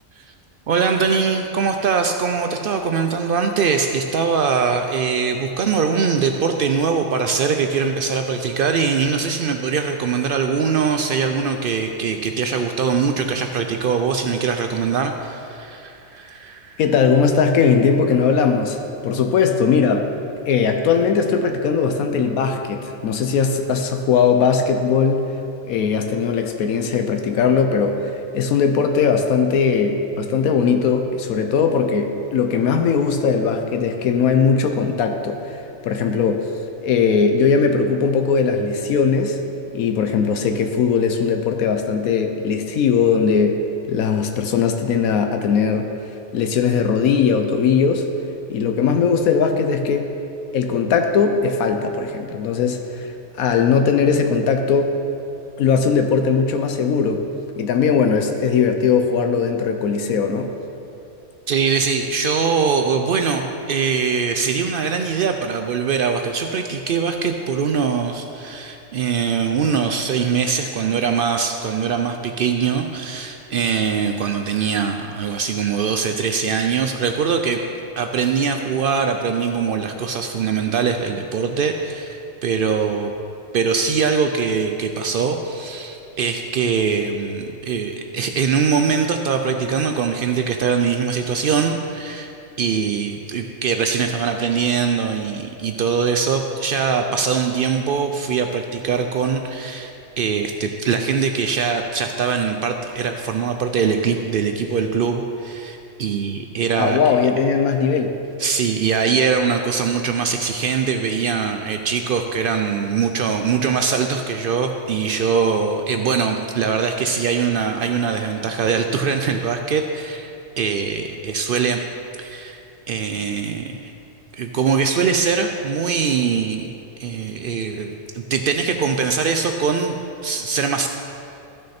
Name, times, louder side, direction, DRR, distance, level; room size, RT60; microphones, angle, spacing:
voice 1, 0.7-16.8 61.5-77.6 78.0-83.1 83.5-92.3 92.6-99.9 100.2-107.0 108.4-121.8 122.2-122.6 122.9-123.9 124.3-126.7 127.0-130.0 130.2-130.9, right 6 dB, 85° right, 5 dB, 0.4 m, -22 dB
voice 2, 16.8-20.1 20.5-25.4 25.6-36.5 36.8-39.4 39.7-45.9 46.3-48.1 48.5-50.2 50.5-55.0 55.6-57.3 57.6-60.5 106.8-108.1, left 6 dB, 80° left, 5 dB, 1.1 m, -19 dB
14.0 x 6.3 x 4.3 m, 2.8 s
omnidirectional pair, 1.5 m